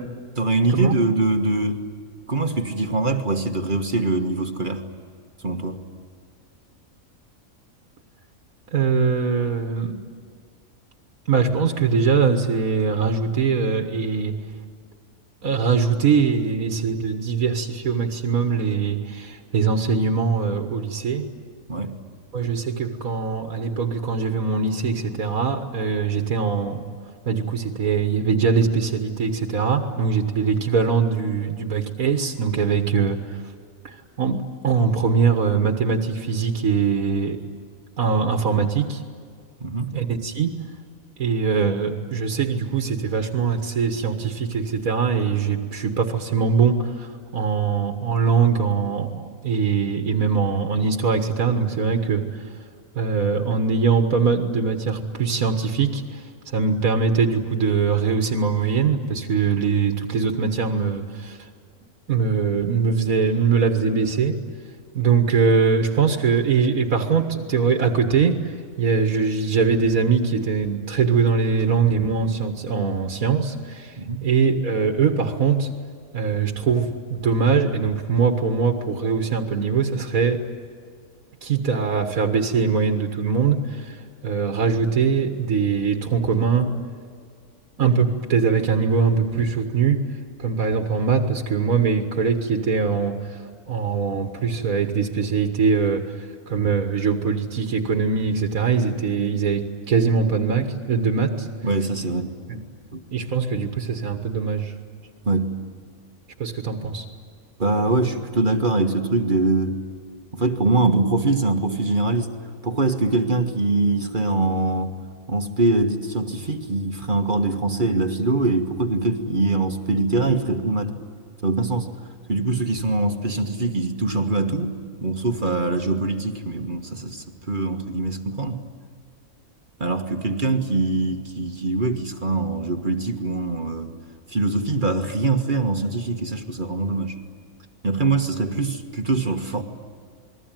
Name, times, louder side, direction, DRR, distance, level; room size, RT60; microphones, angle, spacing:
voice 1, 0.4-1.8 2.3-4.8 5.4-5.8 21.7-22.0 39.6-39.9 74.0-74.2 101.6-102.3 102.9-103.0 105.2-105.6 106.8-106.9 107.6-109.8 110.3-112.3 112.6-115.0 115.3-121.0 121.4-121.9 122.3-128.6 129.8-133.9 134.3-137.2 137.8-139.6, right 3 dB, 35° right, 5 dB, 1.6 m, -23 dB
voice 2, 8.7-10.0 11.3-14.4 15.4-21.3 22.3-26.8 27.2-33.4 33.8-37.4 38.0-39.0 39.9-40.6 41.2-52.2 53.0-56.2 56.5-61.4 62.1-64.4 64.9-75.7 76.1-80.5 81.4-86.8 87.8-90.0 90.4-101.5 102.5-102.6 103.1-104.7 106.4-107.1, right 5 dB, 70° right, 4 dB, 2.0 m, -22 dB
29.0 x 21.5 x 9.1 m, 2.1 s
omnidirectional pair, 1.5 m